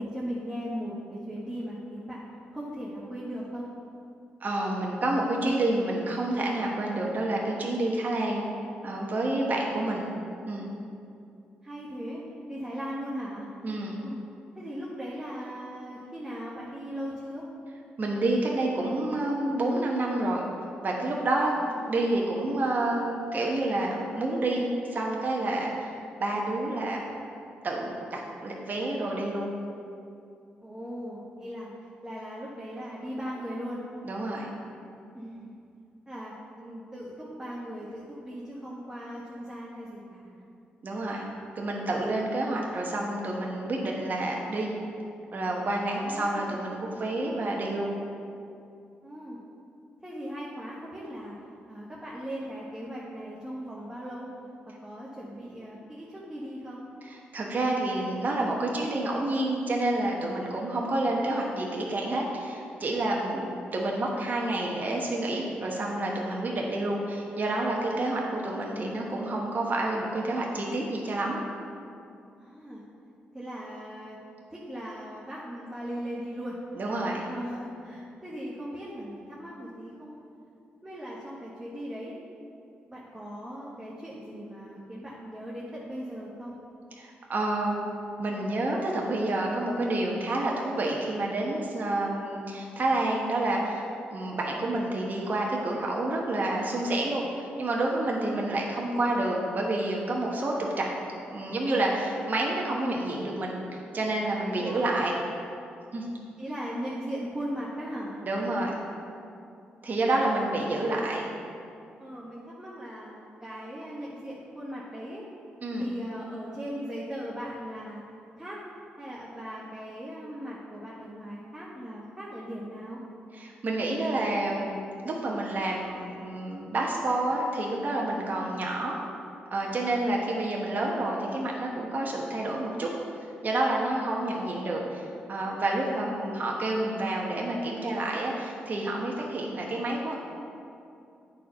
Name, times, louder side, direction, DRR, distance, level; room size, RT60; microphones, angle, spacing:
voice 1, 0.0-2.2 2.5-3.7 9.5-9.7 11.6-12.2 12.5-13.5 14.0-14.2 14.5-17.4 21.6-21.8 30.6-31.7 32.0-33.8 35.1-35.5 36.1-40.4 46.0-46.7 49.0-49.4 50.0-51.4 51.7-54.3 54.8-56.8 60.7-60.9 72.4-72.8 73.3-74.2 74.5-76.6 77.3-80.2 80.8-82.2 82.9-86.6 98.1-98.4 104.6-104.9 106.4-108.2 110.6-111.2 112.0-115.2 115.8-118.0 118.4-118.6 119.0-123.0 128.4-128.7 139.4-139.6, equal, 15° right, -7 dB, 1.5 m, -38 dB
voice 2, 4.4-8.4 8.8-10.1 10.5-10.7 13.6-14.0 18.0-20.4 20.8-21.6 21.8-27.0 27.6-29.5 34.0-34.5 40.8-41.2 41.5-44.7 45.3-47.9 57.0-71.4 76.7-77.3 87.0-87.7 88.2-93.8 94.1-100.9 101.3-105.1 105.9-106.1 108.2-108.8 109.8-111.2 115.6-115.9 123.3-129.0 129.5-132.9 133.4-140.2, right 2 dB, 50° right, -2 dB, 1.1 m, -29 dB
8.2 x 4.4 x 5.5 m, 2.6 s
cardioid pair, 65°, 4 cm